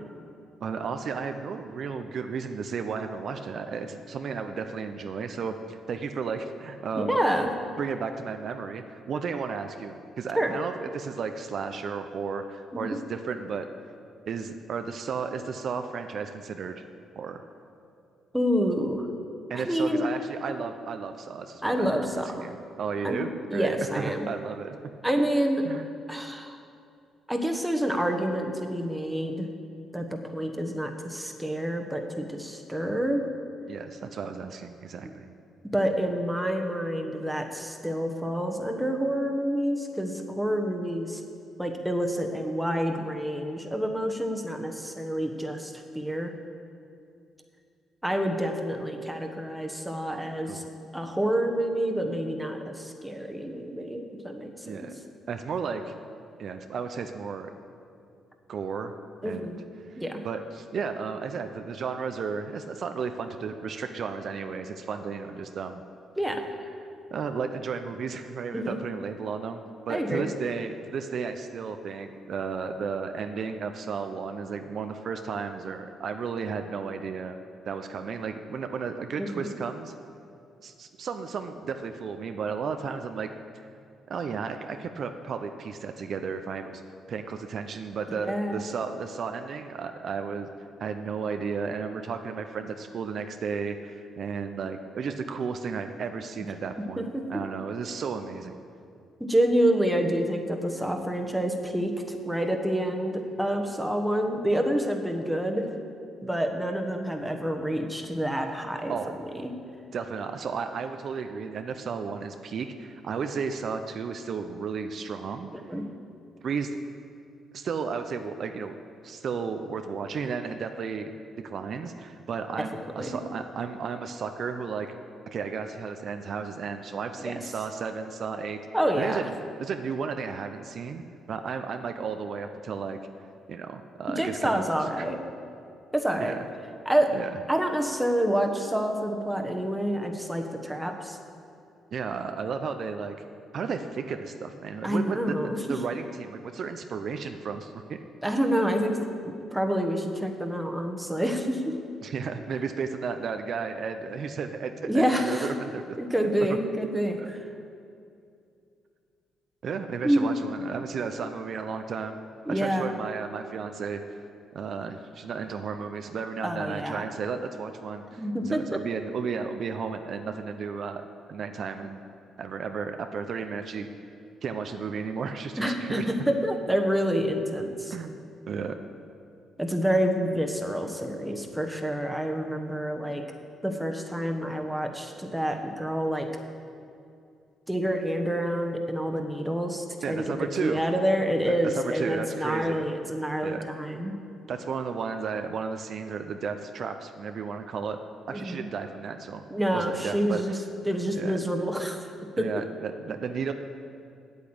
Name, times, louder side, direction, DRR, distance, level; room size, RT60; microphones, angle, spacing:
voice 1, 0.6-7.2 7.8-13.7 14.3-16.8 17.2-17.4 19.5-24.7 25.6-25.9 33.7-35.3 50.4-50.7 54.7-54.9 55.3-55.9 56.4-57.5 58.5-58.9 59.2-59.6 59.9-65.8 67.1-77.4 77.7-79.9 80.6-83.3 83.5-83.7 84.1-86.8 87.1-90.5 90.8-98.6 108.9-109.2 109.9-115.5 116.4-116.8 117.5-118.7 119.0-121.1 121.4-124.9 125.3-128.6 129.0-129.3 129.6-131.0 131.3-133.0 133.5-134.7 135.0-135.1 136.2-136.5 137.1-137.4 141.9-143.2 143.5-148.0 152.0-155.8 157.1-157.3 159.6-162.1 162.5-164.0 164.5-172.0 172.4-173.9 174.4-176.1 177.9-178.2 178.5-178.7 190.0-190.8 191.5-192.8 193.4-193.6 194.5-198.0 198.3-199.4 199.7-200.4 201.2-201.3 202.4-203.5, right 5 dB, 60° right, 7 dB, 0.6 m, -33 dB
voice 2, 6.9-7.5 10.3-10.5 12.7-13.0 18.3-19.1 19.5-20.1 21.6-22.5 23.0-23.2 23.5-24.3 25.0-25.7 26.1-26.6 27.3-29.5 29.9-33.3 35.7-41.2 41.6-46.3 48.0-50.6 50.9-54.9 59.2-59.5 60.0-60.2 66.2-66.4 68.5-68.8 69.9-70.3 79.2-79.5 88.1-88.6 97.0-97.4 99.2-105.7 106.2-108.9 109.2-109.5 115.5-115.9 122.6-123.1 127.2-127.3 128.7-129.2 134.1-135.2 135.9-136.4 136.8-137.1 137.5-141.2 144.8-145.8 148.2-151.8 154.8-155.5 156.0-157.4 160.0-160.4 162.5-162.9 166.4-167.1 168.2-168.8 175.6-177.9 179.6-183.2 183.6-186.3 187.7-194.1 198.3-198.6 199.5-200.6 200.9-202.0 202.4-202.5, equal, 5° right, 3 dB, 1.3 m, -28 dB
8.5 x 8.2 x 8.8 m, 2.5 s
cardioid pair, 90°, 0 cm